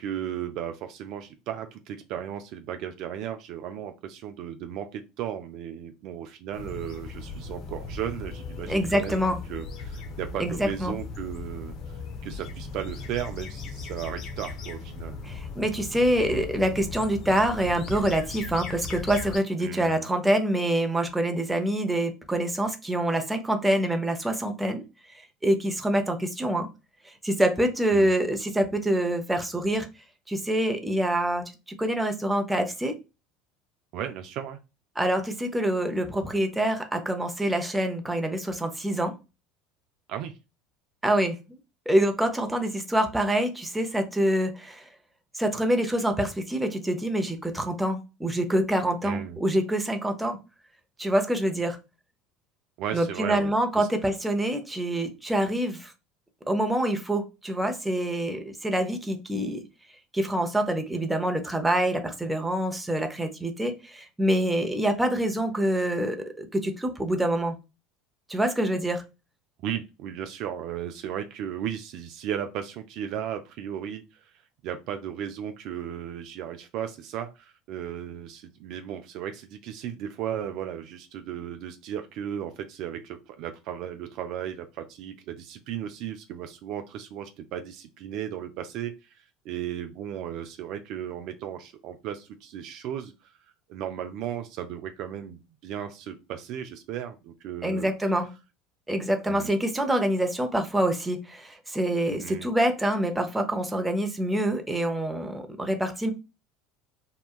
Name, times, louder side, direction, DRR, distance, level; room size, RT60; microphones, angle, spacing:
voice 1, 0.0-9.2 9.5-15.2 19.6-20.1 27.9-28.1 33.9-34.6 40.1-40.4 49.0-49.4 52.8-53.9 69.6-74.0 74.6-89.1 89.5-93.3 93.7-97.9 99.3-99.5 102.2-102.5, right 10 dB, 60° right, 7 dB, 0.3 m, -35 dB
sound 1, 6.5-19.4, left 4 dB, 55° left, 0.5 m, -38 dB
voice 2, 8.7-9.4 10.4-10.9 15.2-24.8 25.4-26.7 27.0-29.9 30.3-32.9 35.0-39.1 41.0-41.6 41.9-44.9 45.3-50.4 51.0-51.8 52.9-55.9 56.5-59.6 60.1-67.6 68.3-69.0 97.6-98.3 98.9-106.1, right 1 dB, 10° right, 5 dB, 0.6 m, -26 dB
2.8 x 2.2 x 2.3 m, 0.27 s
hypercardioid pair, 75°, 0 cm